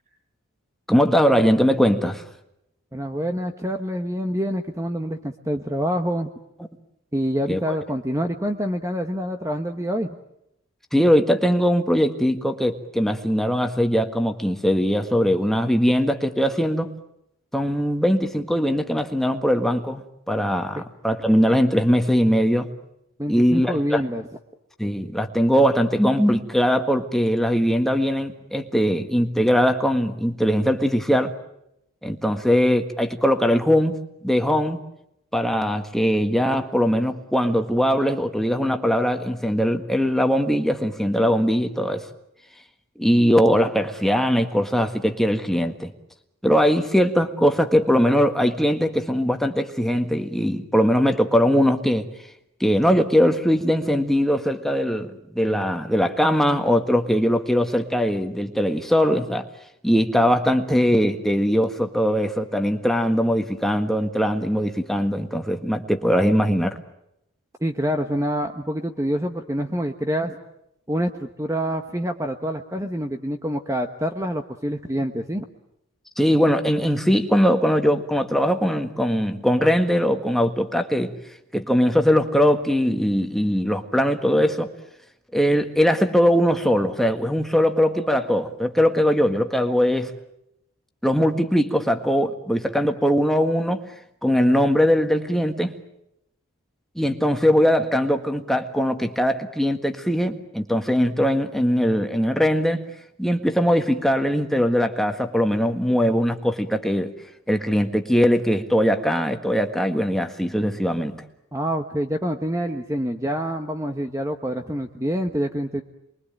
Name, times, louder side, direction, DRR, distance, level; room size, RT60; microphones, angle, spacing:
voice 1, 0.9-2.2 7.5-7.6 10.9-16.9 17.5-20.0 20.3-22.7 23.3-24.0 24.8-31.3 32.0-34.8 35.3-42.1 43.0-45.9 46.4-52.1 52.6-59.4 59.8-66.8 76.2-81.1 81.5-84.7 85.3-90.1 91.0-93.8 94.2-95.7 96.9-102.9 103.2-107.1 107.5-111.2, equal, ahead, 5 dB, 1.6 m, -21 dB
voice 2, 2.9-6.3 7.1-10.1 20.8-20.9 23.2-24.2 67.6-70.3 70.9-75.4 111.5-115.8, equal, 15° right, 5 dB, 1.2 m, -26 dB
28.5 x 22.5 x 9.0 m, 0.82 s
head